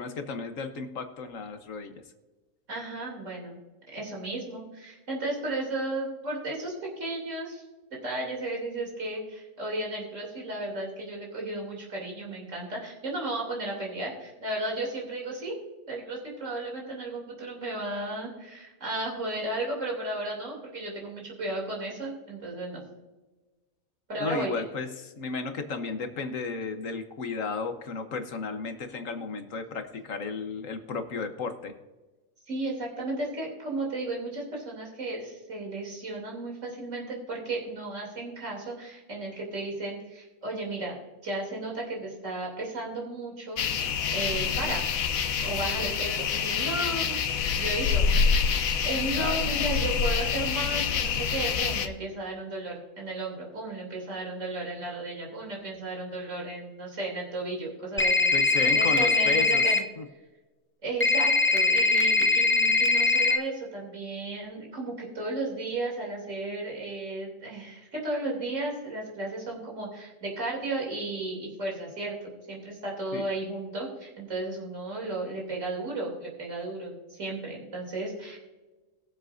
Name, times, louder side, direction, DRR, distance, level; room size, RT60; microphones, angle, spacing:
voice 1, 0.0-1.9 24.2-31.7 49.1-49.5 58.3-59.6 60.0-60.1 73.1-73.3, left 4 dB, 70° left, 7 dB, 1.4 m, -34 dB
voice 2, 2.7-3.6 3.9-7.6 7.9-15.6 15.9-22.8 24.1-24.6 32.5-44.9 45.4-47.2 47.6-59.9 60.8-72.1 72.5-78.4, right 2 dB, 65° right, -2 dB, 3.3 m, -34 dB
sound 1, 43.6-51.9, left 6 dB, 85° left, 1.3 m, -26 dB
sound 2, 58.0-59.8 61.0-63.4, left 3 dB, 15° left, 0.5 m, -22 dB
21.0 x 7.6 x 2.6 m, 1.2 s
omnidirectional pair, 1.4 m